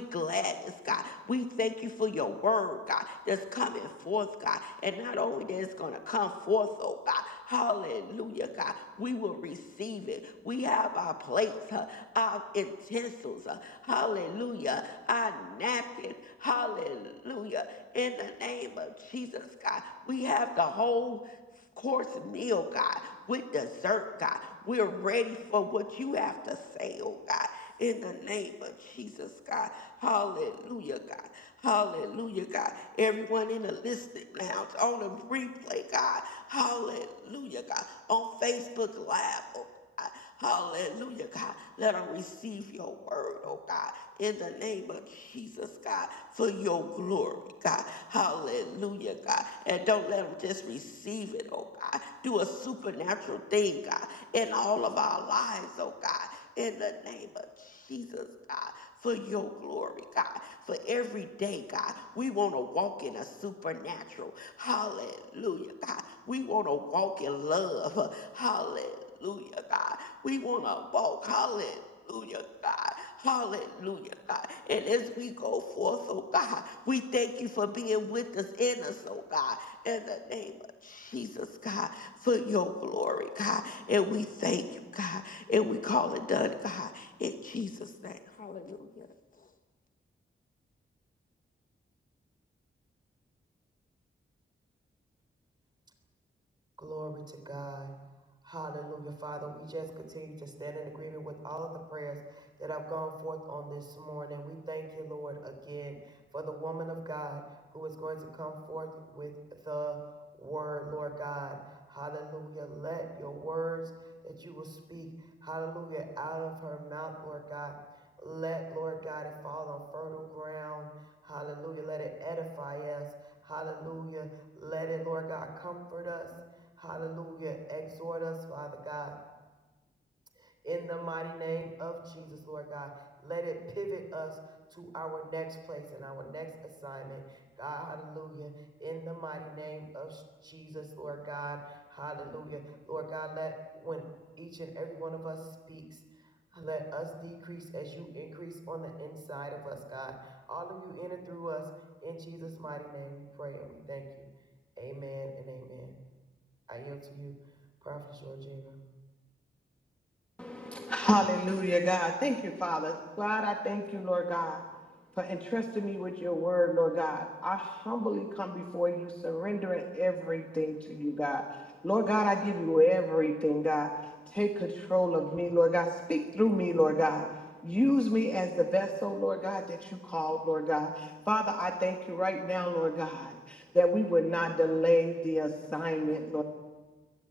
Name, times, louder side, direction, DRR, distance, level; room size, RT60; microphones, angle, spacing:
voice 1, 0.0-21.4 21.8-39.7 40.0-47.4 47.6-71.8 72.1-80.5 80.8-89.1, left 4 dB, 45° left, 7 dB, 1.1 m, -32 dB
voice 2, 96.8-97.9 98.4-110.1 110.4-126.3 126.8-129.2 130.4-144.0 144.4-146.0 146.5-151.7 152.0-154.3 154.8-156.0 156.7-157.4 157.8-158.8, right 2 dB, 20° right, 7 dB, 3.3 m, -40 dB
voice 3, 160.4-164.6 165.2-171.4 171.8-173.9 174.3-177.3 177.6-186.4, equal, 5° left, 2 dB, 1.5 m, -29 dB
23.5 x 20.0 x 8.8 m, 1.3 s
wide cardioid pair, 180°, 20 cm